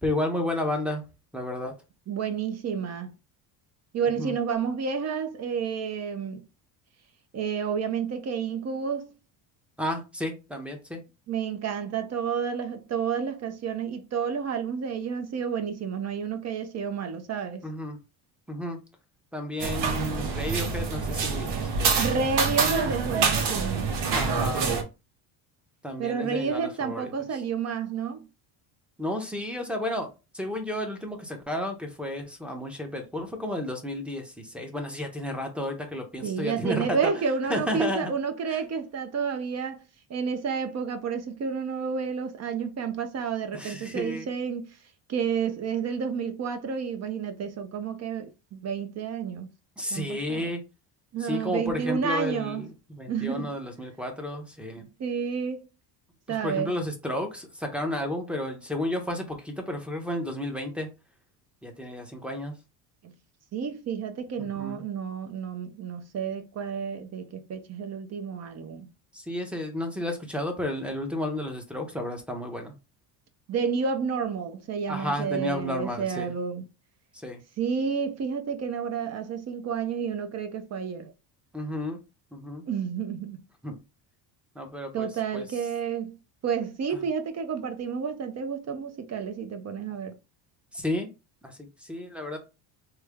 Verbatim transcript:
Pero igual muy buena banda, la verdad. Buenísima. Y bueno, y si Ujú. nos vamos viejas, eh, eh, obviamente que Incubus, Ah, sí, también, sí. me encanta todas las, todas las canciones y todos los álbumes de ellos han sido buenísimos. No hay uno que haya sido malo, ¿sabes? Ujú, ujú. También Radiohead, no sé si... Radiohead es buenísimo. Ajá, también Pero es de Radiohead las tampoco favoritas. salió más, ¿no? No, sí, o sea, bueno, según yo, el último que sacaron, que fue su A Moon Shaped Pool, fue como del dos mil dieciséis. Bueno, sí, ya tiene rato, ahorita que lo pienso, Sí, ya ya tiene tiene, rato. ves que uno no piensa, uno cree que está todavía en esa época, por eso es que uno no ve los años que han pasado, de repente te Sí, dicen que es, es del dos mil cuatro y imagínate, son como que veinte años que han pasado. sí, sí, Ah, como por veintiún ejemplo años, el veintiuno del dos mil cuatro, sí. sí, Pues por ejemplo ¿sabes? los Strokes sacaron un álbum, pero según yo fue hace poquito, pero fue, fue en el dos mil veinte. Ya tiene ya cinco años. Sí, fíjate que no, Ujú. no, no, no sé de cuál, de qué fecha es el último álbum. Sí, ese, no sé si lo has escuchado, pero el, el último álbum de los Strokes, la verdad, está muy bueno. The New Abnormal se llama Ajá, tenía un ese, normal, ese sí, álbum. sí. Sí, fíjate que ahora hace cinco años y uno cree que fue ayer. Ujú, ujú. No, pero pues, Total pues, que, pues sí, ah, fíjate que compartimos bastantes gustos musicales si te pones a ver. sí, así, sí, la verdad.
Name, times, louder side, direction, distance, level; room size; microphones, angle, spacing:
voice 1, 0.0-1.0 1.3-1.7 4.2-4.3 9.8-11.0 17.6-18.0 18.5-18.8 19.3-22.3 24.1-24.7 25.8-27.1 29.0-30.1 30.3-37.1 37.5-38.1 38.5-38.6 43.5-44.3 49.8-50.6 51.2-54.8 56.4-60.9 61.6-62.5 64.4-64.8 69.1-72.7 74.9-76.3 77.1-77.4 81.5-82.0 82.3-82.6 83.6-83.8 84.6-85.1 85.3-85.4 86.9-87.0 90.7-91.1 91.4-92.4, left 1 dB, 5° right, 0.7 m, -32 dB
voice 2, 2.1-3.1 3.9-6.4 7.3-9.1 11.3-17.6 22.0-23.9 26.0-28.3 36.2-39.8 40.1-44.7 45.1-49.5 49.9-50.5 51.1-52.7 53.1-53.5 54.8-55.7 56.3-56.7 63.5-68.9 73.5-76.7 77.6-81.1 82.7-83.4 84.9-90.2, right 6 dB, 35° right, 0.6 m, -30 dB
sound 1, 19.6-24.8, right 5 dB, 60° right, 1.1 m, -26 dB
3.2 x 2.1 x 3.5 m
cardioid pair, 110°, 46 cm